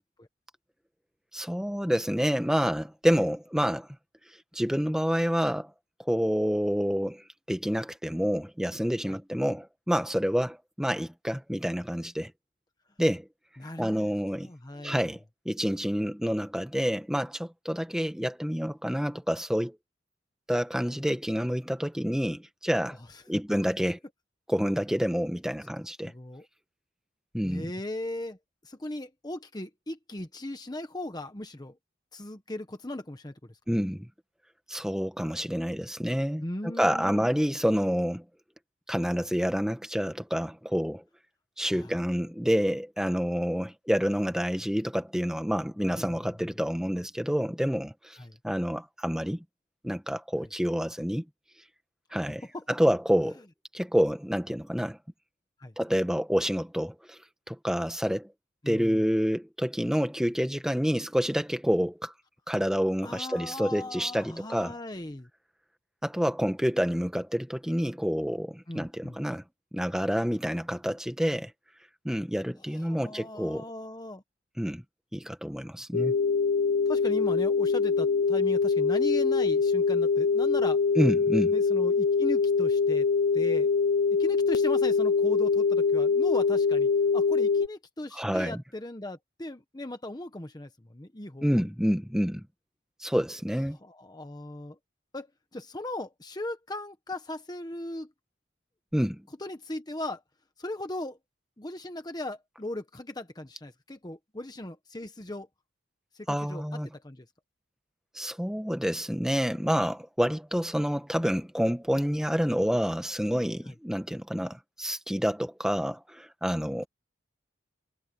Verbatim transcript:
そうですね。まあ、でも、まあ、自分の場合は、こう、できなくても、休んでしまっても、まあ、それは、まあ、いっかみたいな感じで。で、なるあのほど、はい。はい、いちにちの中で、まあ、ちょっとだけやってみようかなとか、そういった感じで気が向いた時に、じゃあ、あ、すいっぷんだけ、ごふんだけでもみたいなす感じで。ご。うん。へえ、そこに大きく一喜一憂しない方が、むしろ続けるコツなのかもしれないってことですか？うん。そうかもしれないですね。うーなんかあまん。りその、必ずやらなくちゃとか、こう、習はい。慣で、あの、やるのが大事とかっていうのは、まあ、皆さん分かってるとは思うんですけど、でも、はい。あの、あんまり、なんかこはい。う気負わずに、はい。あとはこう、結構なんていうのかな、はい。例えばお仕事とかされてうん。る時の休憩時間に少しだけこう、か体を動かしたり、ストレッチしたりああ、とか、はい。あとはコンピューターに向かってる時に、こう、なんうんうん。ていうのかな、ながらみたいな形で、うん、やるっていうのも結構、はあ。うん、いいかと思いますね。確かに今ね、おっしゃってたタイミングが確かに何気ない瞬間だって、なんなら、うんうん。ね、その息抜きとしてって、息抜きとしてまさにその行動を取った時は、脳は確かに、あ、これ息抜きとしてはい。やってるんだって、ね、また思うかもしれないですもんね、いい方向に。うんうんうん。そうですね。はあ。え、じゃ、その習慣化させるうん。ことについては、それほどご自身の中では労力かけたって感じしないですか？結構ご自身の性質上性格上合ってたああ。感じですか？そうですね。まあ、割とその多分根本にあるのは、すごい、はい。なんていうのかな、好きだとか、あの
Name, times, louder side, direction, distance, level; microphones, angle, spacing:
voice 1, 1.3-3.9 4.5-5.7 6.0-12.3 13.0-13.3 13.8-14.5 14.8-15.2 15.4-19.8 20.5-23.0 23.3-24.0 24.5-26.1 27.3-27.7 33.7-34.1 34.7-38.2 38.9-41.0 41.6-48.2 48.4-49.4 49.8-51.2 52.1-52.4 52.7-53.4 53.7-55.0 55.8-57.2 57.5-58.3 58.6-62.1 62.5-64.7 66.0-69.4 69.7-71.5 72.0-73.6 74.6-74.8 75.1-76.2 80.9-81.5 88.1-88.6 91.4-92.4 93.0-93.8 98.9-99.2 106.3-106.9 108.1-116.9, equal, 5° right, 1.5 m, -28 dB
voice 2, 13.6-15.1 23.0-23.2 26.0-26.5 27.4-28.4 28.6-31.8 32.1-33.6 36.4-37.2 41.7-41.9 45.9-46.2 48.1-48.4 52.5-52.6 55.6-55.7 58.6-59.1 63.0-65.3 68.7-69.2 72.7-74.2 76.9-80.8 81.5-83.1 83.3-83.7 84.2-91.6 93.8-94.8 95.1-98.1 99.4-100.2 100.6-101.2 101.6-105.5 106.1-106.6 106.9-107.3 113.6-113.7, left 1 dB, 20° left, 1.0 m, -38 dB
sound 1, 75.9-87.7, left 5 dB, 55° left, 0.3 m, -24 dB
head